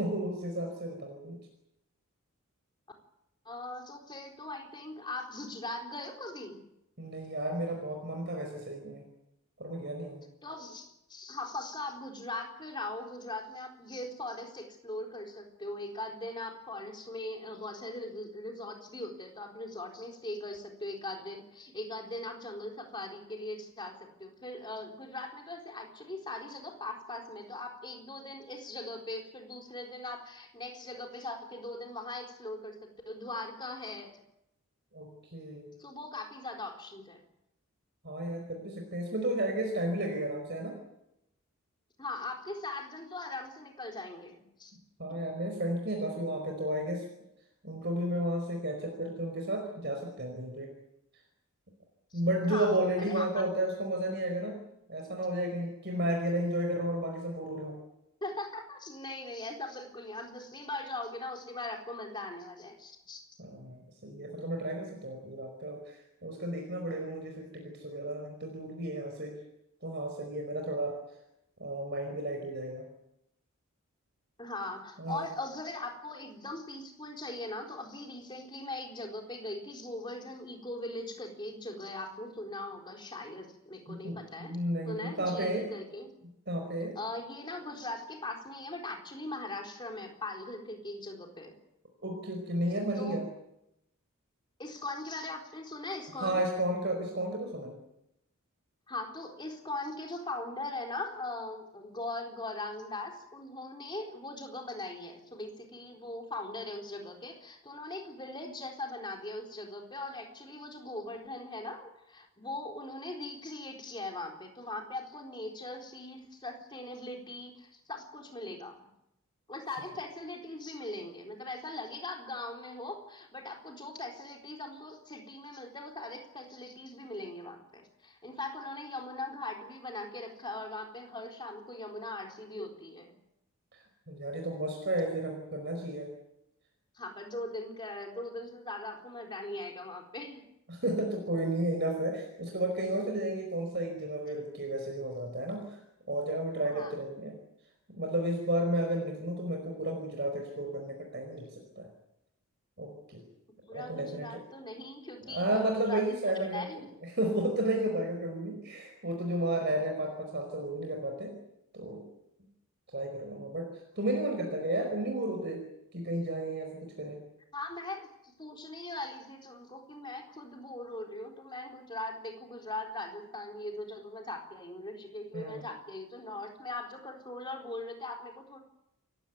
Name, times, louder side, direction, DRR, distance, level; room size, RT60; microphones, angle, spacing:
voice 1, 0.0-1.4 7.0-9.0 9.6-10.2 34.9-35.7 38.0-40.8 45.0-47.0 47.6-50.7 52.1-54.6 54.9-57.8 63.4-69.4 69.8-71.0 71.6-72.8 75.0-75.3 83.9-85.7 86.5-87.0 92.0-93.2 96.2-97.8 134.1-136.1 140.7-145.8 146.1-147.4 147.9-151.9 152.8-153.2 153.7-154.4 155.3-156.6 157.0-161.3 161.7-162.1 162.9-165.6 165.9-167.2 175.3-175.7, right 1 dB, 50° right, 3 dB, 5.0 m, -33 dB
voice 2, 3.4-6.6 10.4-34.2 35.8-37.2 42.0-44.7 45.1-45.2 52.4-52.7 53.0-53.3 58.2-63.2 74.4-84.6 84.9-86.1 86.8-91.5 93.0-93.2 94.6-96.4 98.9-118.8 119.5-133.2 136.9-140.5 146.6-146.9 153.7-155.5 155.7-156.0 156.5-156.9 167.5-178.6, left 2 dB, 20° left, 2 dB, 4.1 m, -40 dB
28.0 x 16.0 x 9.4 m, 0.85 s
head